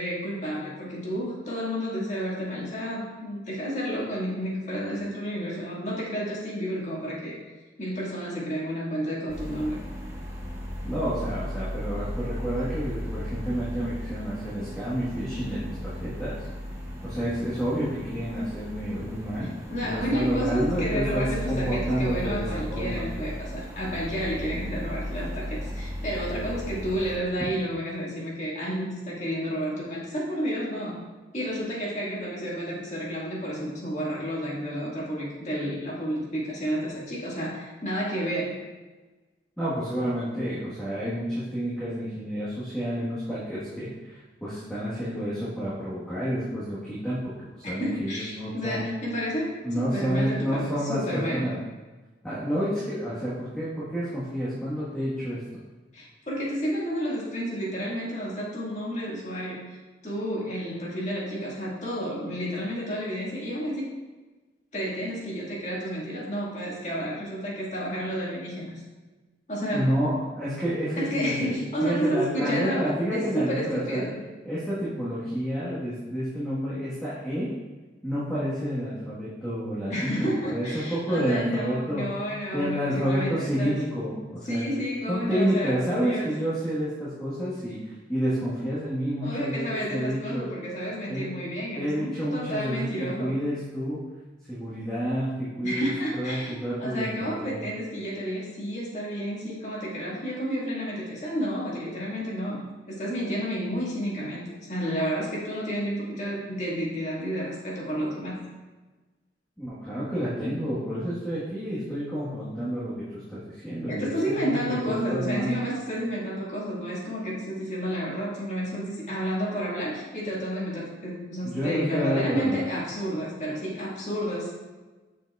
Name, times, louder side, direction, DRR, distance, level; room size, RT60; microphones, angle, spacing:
voice 1, 0.0-7.4 7.8-9.8 19.7-31.1 31.3-38.6 47.6-51.5 55.9-59.8 60.0-63.9 64.7-68.8 69.5-69.9 71.0-74.2 79.9-83.8 84.4-86.3 89.2-93.4 95.6-108.4 113.9-124.5, equal, 40° left, -5 dB, 1.8 m, -31 dB
sound 1, 9.3-27.2, equal, 15° right, 1.2 m, -35 dB
voice 2, 10.8-16.3 17.0-19.5 19.8-23.0 39.6-48.9 49.6-51.6 52.2-55.4 69.7-71.5 71.8-74.0 74.4-77.5 78.0-82.1 82.5-84.6 85.1-87.8 88.1-90.5 91.0-91.3 91.8-94.0 94.5-97.7 109.6-115.6 121.4-122.7, equal, 5° left, -11 dB, 1.3 m, -29 dB
7.0 x 6.3 x 2.3 m, 1.2 s
head